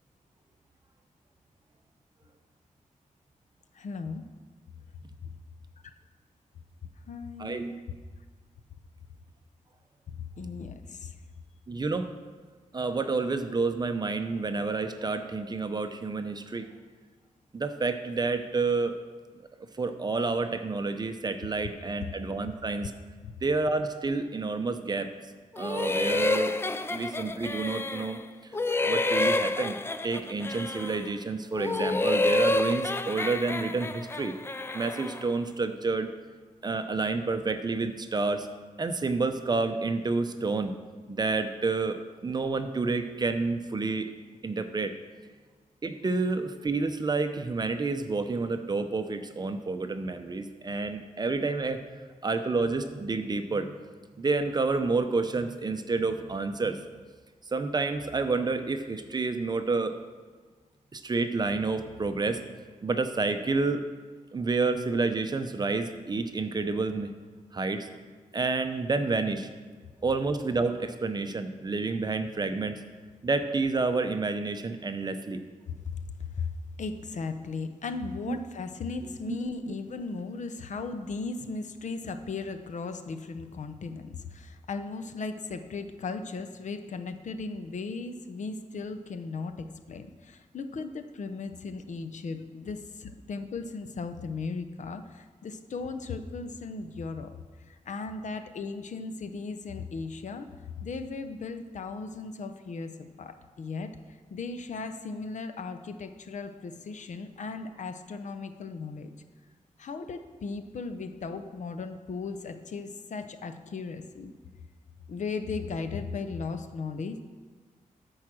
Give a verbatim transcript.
Hello. Hi. Hi, Yes. you know uh, what always blows my mind whenever I start thinking about human history? The fact that uh, for all our technology, satellite, and advanced science, there are still enormous gaps uh, where we simply do not know what truly happened. Take ancient civilizations, for example. There are ruins older than written history, massive stone structured, uh, aligned perfectly with stars, and symbols carved into stone that uh, no one today can fully interpret. It uh, feels like humanity is walking on the top of its own forgotten memories, and every time a- archaeologists dig deeper, they uncover more questions instead of answers. Sometimes I wonder if history is not a straight line of progress, but a cycle where civilizations rise each incredible heights and then vanish, almost without explanation, leaving behind fragments that tease our imagination endlessly. Exactly. And what fascinates me even more is how these mysteries appear across different continents, almost like separate cultures were connected in ways we still cannot explain. Look at the pyramids in Egypt, the s- temples in South America, the stone circles in Europe, and that ancient cities in Asia. They were built thousands of years apart, yet they share similar architectural precision and astronomical knowledge. How did people without modern tools achieve such accuracy? Were they guided by lost knowledge?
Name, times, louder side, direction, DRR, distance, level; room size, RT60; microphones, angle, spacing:
voice 1, 3.7-4.2 5.2-5.3 7.1-7.6 10.4-11.1 23.2-23.3 75.8-76.5 76.8-97.3 97.7-100.5 100.8-109.1 109.8-114.3 115.1-117.2, left 4 dB, 60° left, 9 dB, 0.7 m, -37 dB
voice 2, 7.4-7.7 11.7-12.1 12.7-16.7 17.5-18.9 19.8-22.9 23.4-25.1 25.6-26.6 26.9-28.2 28.9-29.7 30.0-34.3 34.7-36.1 36.6-38.5 38.8-40.7 41.1-42.0 42.2-44.1 44.4-45.0 45.8-51.8 52.2-53.7 54.2-56.8 57.5-60.0 60.9-62.4 62.8-63.8 64.3-67.1 67.5-67.9 68.3-69.5 70.0-72.8 73.2-75.4 78.3-78.4 79.3-79.4 79.6-79.7, right 3 dB, 30° right, 8 dB, 0.6 m, -29 dB
manic laugh, 25.6-28.2 28.5-31.1 31.5-35.3, left 2 dB, 15° left, 0.4 m, -28 dB
13.0 x 4.7 x 6.2 m, 1.4 s
wide cardioid pair, 130°, 14 cm